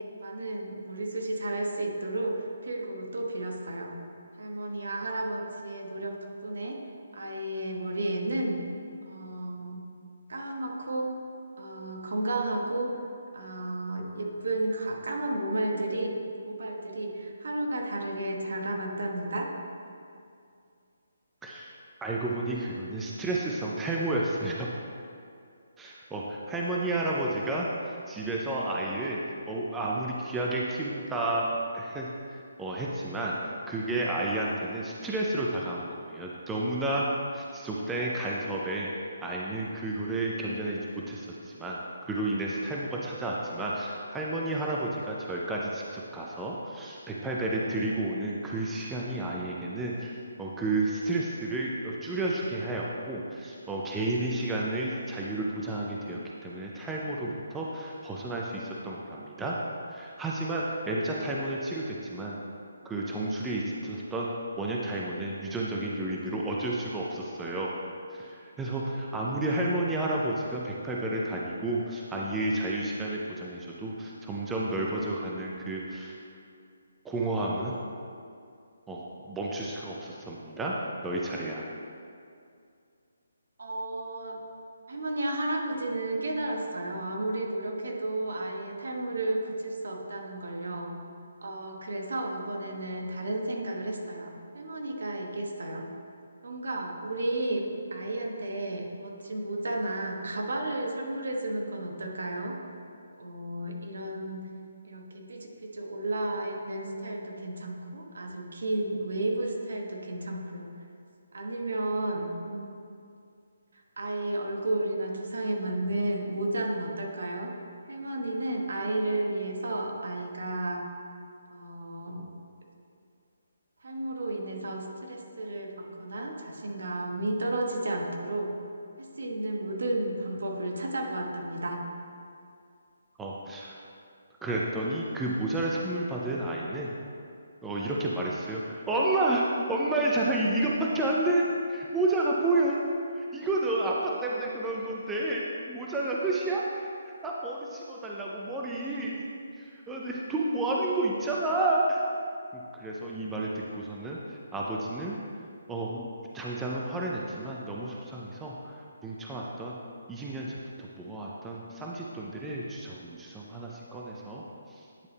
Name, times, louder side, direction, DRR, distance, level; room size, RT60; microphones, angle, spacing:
voice 1, 0.2-3.9 4.4-6.2 6.4-6.8 7.1-8.6 9.0-9.8 10.3-11.1 11.6-12.9 13.3-16.1 16.5-19.5 83.6-84.4 84.9-90.9 91.4-95.9 96.4-102.5 103.2-104.4 104.8-110.7 111.3-112.7 114.0-117.5 117.9-120.8 121.5-122.2 123.8-128.5 129.0-131.8, right 1 dB, 75° right, 1 dB, 1.2 m, -32 dB
voice 2, 21.4-21.7 22.0-24.7 25.8-29.2 29.5-31.5 31.7-37.0 37.3-41.8 42.0-59.6 59.9-62.4 62.8-64.3 64.6-67.7 68.1-76.2 77.0-77.8 78.9-79.0 79.3-80.7 81.0-81.7 133.2-133.8 134.4-136.9 137.6-142.8 143.1-146.9 147.2-149.2 149.6-152.0 152.5-155.2 155.7-156.1 156.3-159.7 160.1-164.4 164.7-164.8, right 2 dB, 5° right, -4 dB, 0.4 m, -31 dB
9.7 x 3.5 x 4.0 m, 2.4 s
hypercardioid pair, 170°, 0 cm